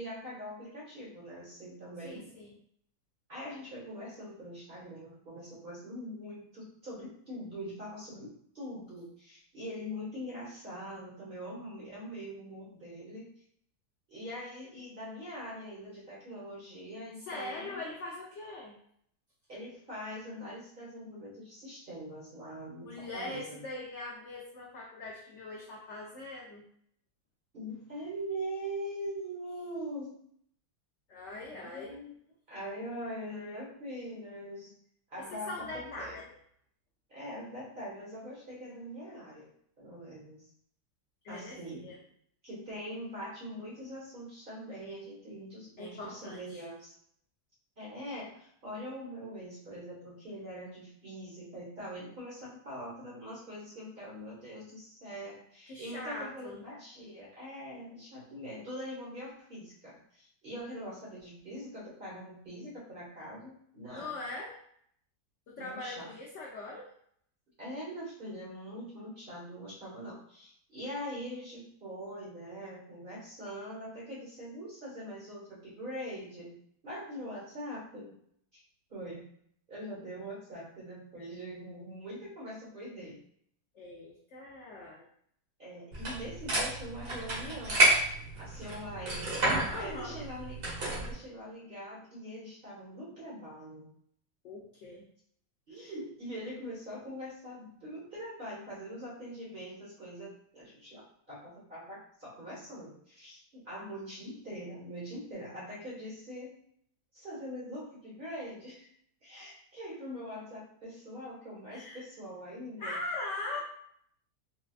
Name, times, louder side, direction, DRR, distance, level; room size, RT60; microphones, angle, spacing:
voice 1, 0.0-2.3 3.3-13.3 14.1-17.9 19.5-23.6 27.5-30.1 31.5-32.1 32.5-34.7 35.1-36.2 37.1-39.5 39.8-40.4 41.3-41.9 42.4-46.9 47.8-64.1 65.6-66.1 67.6-76.6 76.8-78.2 78.5-78.6 78.9-79.3 79.7-83.2 85.6-87.9 88.4-89.4 89.7-93.9 95.7-106.6 107.1-108.9 109.2-113.0, equal, 35° right, -7 dB, 1.1 m, -43 dB
voice 2, 2.0-2.5 17.3-18.8 22.8-26.6 31.1-32.0 35.3-36.3 41.2-42.0 45.8-46.6 55.7-56.7 63.9-64.6 65.5-66.9 83.7-85.1 89.7-90.2 94.4-95.1 111.7-112.0 112.8-113.6, left 2 dB, 70° left, -3 dB, 0.7 m, -41 dB
sound 1, 85.9-91.1, right 1 dB, 70° right, 1.5 m, -30 dB
4.1 x 2.2 x 2.3 m, 0.65 s
omnidirectional pair, 1.8 m